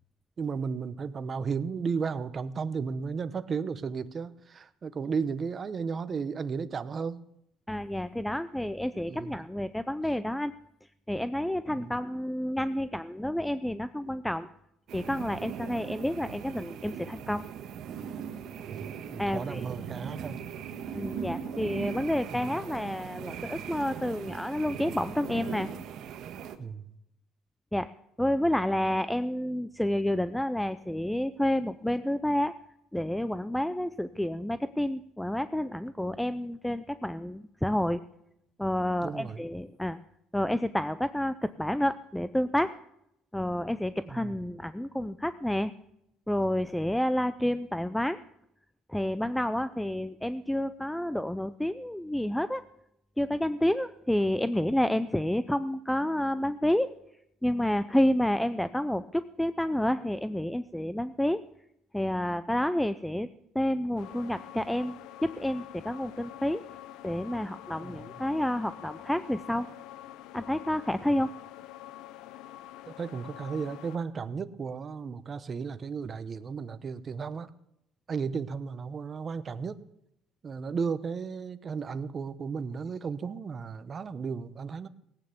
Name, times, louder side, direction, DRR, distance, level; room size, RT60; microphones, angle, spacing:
voice 1, 0.4-7.2 8.9-9.4 11.7-12.0 18.7-20.4 22.3-22.5 26.6-26.9 39.0-39.4 44.1-44.4 67.8-68.2 73.0-77.5 78.1-79.8 80.4-84.9, right 5 dB, 35° right, 12 dB, 0.9 m, -34 dB
voice 2, 7.7-10.5 11.1-14.5 14.9-17.4 19.2-19.6 20.9-25.7 27.7-27.9 28.2-32.5 32.9-38.0 38.6-40.0 40.3-42.7 43.3-45.7 46.3-48.2 48.9-52.6 53.2-56.9 57.4-61.4 61.9-63.3 63.5-66.6 67.0-69.7 70.3-71.3, left 1 dB, 5° left, 13 dB, 0.4 m, -29 dB
sound 1, 14.9-26.6, right 7 dB, 60° right, 1.5 m, -39 dB
sound 2, 64.0-74.0, left 13 dB, 80° left, 0.6 m, -46 dB
18.0 x 9.0 x 7.1 m, 0.81 s
cardioid pair, 120°, 0 cm